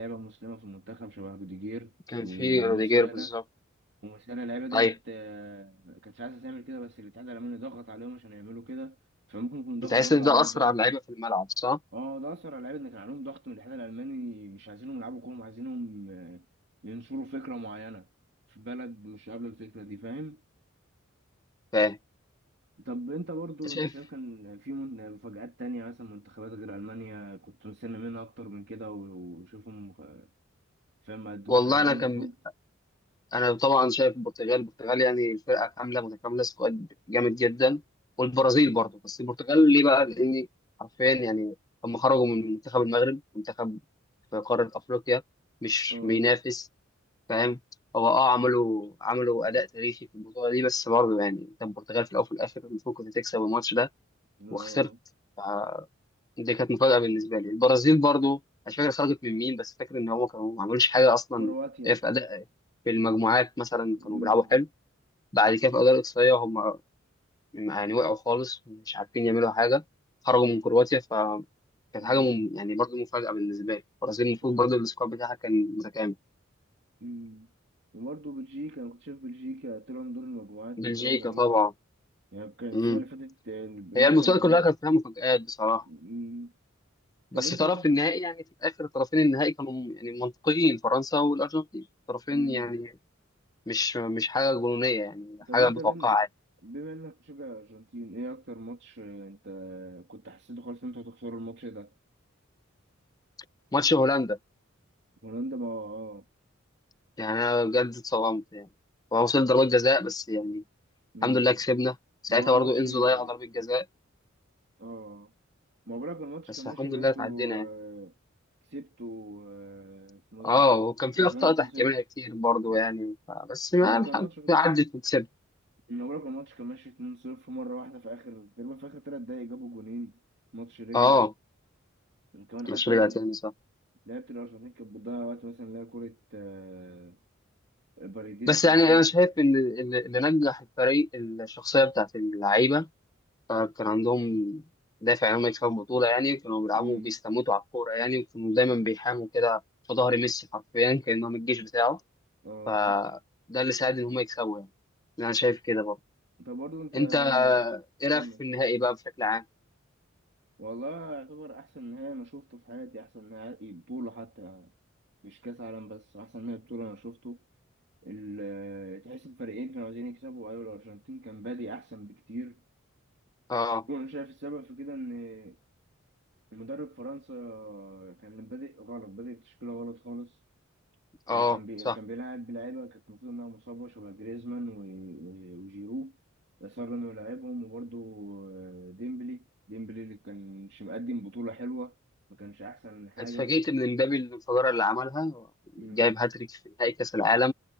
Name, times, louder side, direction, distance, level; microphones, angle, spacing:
voice 1, 0.0-1.9 2.2-3.3 4.0-9.0 9.3-10.8 11.9-16.4 16.8-18.1 18.5-20.4 22.8-30.3 31.0-32.3 38.6-38.7 45.9-46.3 54.4-55.0 61.3-62.0 64.0-64.6 72.0-72.4 77.0-77.5 77.9-81.6 82.3-84.6 85.9-86.5 87.3-88.0 92.3-92.7 95.5-96.1 96.6-101.9 105.2-106.2 111.1-111.6 112.3-113.3 114.8-115.3 115.9-118.1 118.7-120.6 121.2-121.9 123.8-124.6 125.9-130.1 130.5-131.2 132.3-133.2 134.1-137.2 138.0-139.0 146.7-147.1 152.4-152.9 156.4-157.6 158.1-158.6 160.6-164.7 165.2-167.4 168.0-172.6 173.9-175.6 176.5-180.3 181.3-186.1 186.6-191.9 192.4-193.5 195.8-196.1, right 1 dB, 60° right, 2.9 m, -39 dB
voice 2, 2.1-3.4 4.7-4.9 9.9-11.8 21.7-22.0 23.7-23.9 31.5-32.3 33.3-37.8 38.2-40.5 40.8-41.5 41.8-43.8 44.3-45.2 45.6-46.6 47.3-47.6 47.9-53.9 54.5-54.9 55.4-55.9 56.4-58.4 58.7-61.5 61.9-62.4 62.9-64.7 65.3-66.8 67.5-69.8 70.2-71.4 71.9-76.1 80.8-81.7 82.7-83.0 84.0-85.8 87.3-88.3 88.6-92.9 93.7-96.3 103.7-104.4 107.2-108.7 109.1-110.6 111.2-112.0 112.2-113.9 116.8-117.7 120.4-125.3 130.9-131.3 132.7-133.4 138.5-142.9 143.5-144.6 145.0-149.6 149.9-152.0 152.7-153.2 153.5-154.7 155.2-156.0 156.9-159.4 173.5-173.8 181.3-181.6 181.8-182.0 193.4-195.4 195.8-197.5, left 2 dB, 20° left, 0.6 m, -25 dB
head